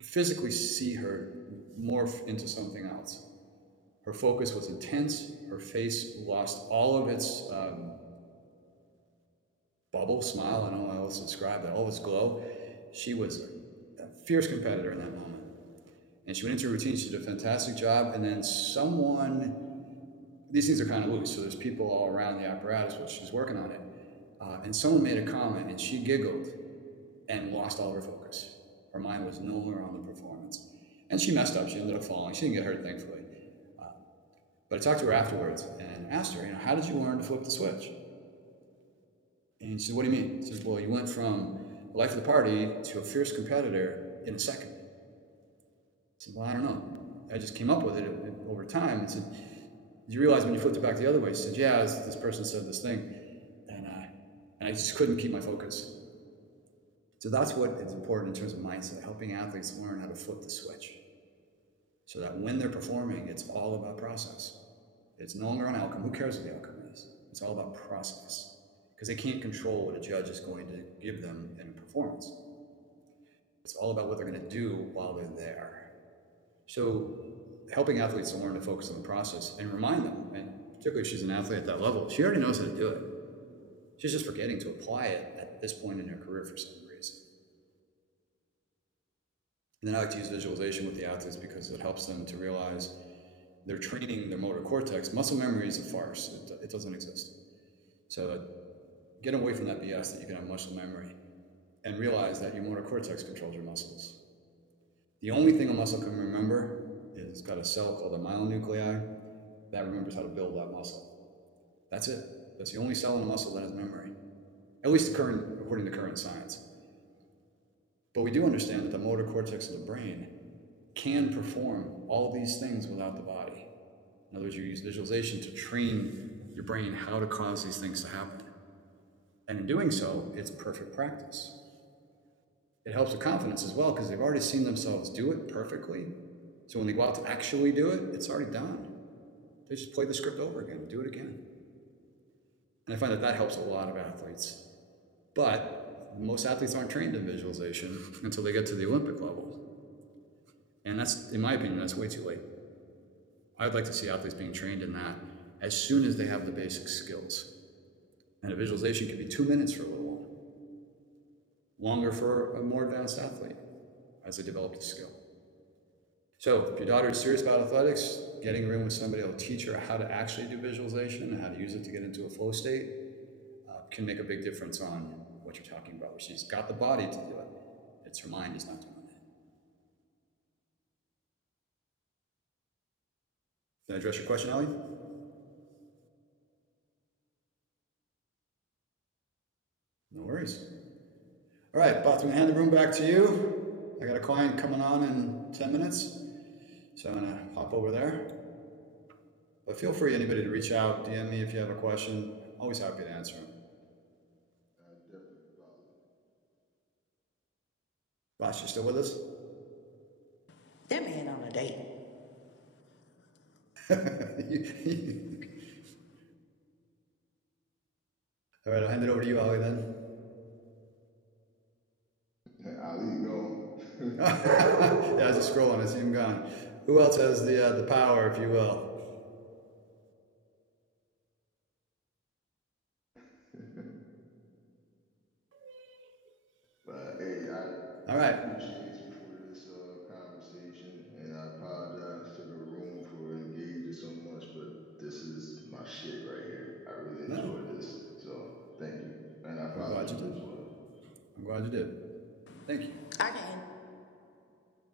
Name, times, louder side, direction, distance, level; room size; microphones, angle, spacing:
voice 1, 0.0-3.2 4.1-8.0 9.9-12.6 12.9-13.5 14.0-15.5 16.3-19.6 20.5-23.8 24.4-26.5 27.3-28.5 28.9-30.6 31.1-33.2 33.8-34.0 34.7-37.9 39.6-41.5 41.9-44.7 46.2-47.0 47.3-49.6 50.1-53.1 53.7-54.1 54.6-55.9 57.2-61.0 62.1-64.6 65.2-67.0 67.3-68.5 69.0-72.3 73.6-75.9 76.7-77.1 77.7-80.5 80.8-83.0 84.0-87.2 89.8-92.9 93.7-97.3 98.1-98.5 99.2-101.1 101.8-104.1 105.2-106.8 107.2-109.1 109.7-110.7 111.9-112.3 112.6-114.1 114.8-116.6 118.1-120.3 121.0-123.6 124.3-126.1 126.5-128.4 129.5-131.5 132.9-136.2 136.7-138.9 139.7-141.4 142.9-144.6 145.4-145.8 146.1-149.5 150.8-152.4 153.6-155.2 155.6-157.5 158.4-160.3 161.8-163.6 164.2-165.1 166.4-172.9 173.7-175.1 175.4-177.4 178.1-178.9 183.9-184.8 190.1-190.6 191.7-193.6 194.0-196.2 197.0-198.3 199.7-202.3 202.6-203.5 208.4-209.2 213.8-215.2 218.7-219.9 224.2-228.9 235.6-236.0 238.1-238.5 247.3-247.6 249.7-250.4 251.4-251.9 252.7-253.0, right 4 dB, 75° right, 0.5 m, -31 dB
voice 2, 204.8-205.2 205.6-205.7 222.6-224.3 233.2-233.3 233.5-233.9 236.8-237.7 238.1-244.7 245.0-248.5 248.8-249.1 249.4-250.6, equal, 5° right, 1.0 m, -42 dB
voice 3, 210.6-211.8 252.5-253.6, left 4 dB, 60° left, 0.6 m, -36 dB
15.5 x 6.5 x 4.7 m
head